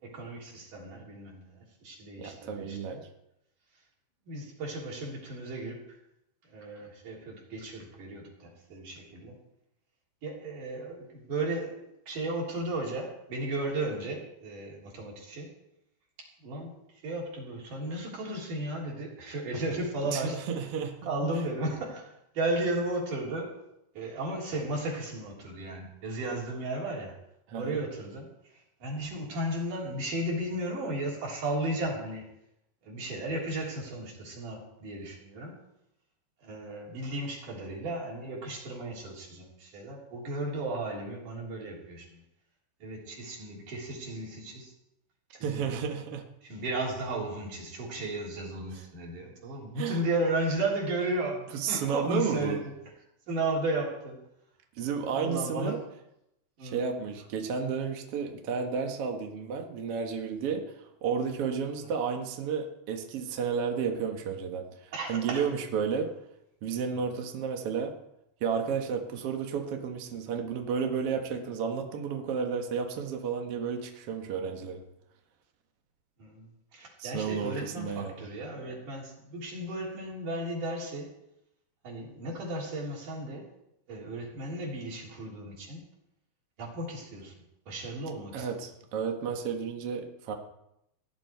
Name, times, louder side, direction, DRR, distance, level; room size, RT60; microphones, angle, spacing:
voice 1, 0.0-3.0 4.3-6.0 6.4-9.4 10.2-11.8 12.1-15.5 16.2-16.7 17.0-20.4 21.0-23.6 23.9-27.2 27.5-32.3 32.8-35.6 36.4-42.2 42.8-44.7 45.4-45.9 46.4-52.7 53.3-54.2 55.1-55.8 56.6-56.9 64.9-65.6 76.2-81.1 81.8-83.5 83.9-85.9 86.6-87.3 87.7-88.5, right 2 dB, 50° right, -2 dB, 4.6 m, -34 dB
voice 2, 2.2-3.0 20.0-20.2 20.5-21.0 27.5-27.7 45.4-46.3 49.8-50.0 51.5-52.6 54.8-55.8 56.6-66.1 66.6-67.9 68.4-74.8 77.0-78.2 88.3-90.3, right 6 dB, 80° right, 3 dB, 1.3 m, -32 dB
18.5 x 11.5 x 4.6 m, 0.82 s
omnidirectional pair, 5.1 m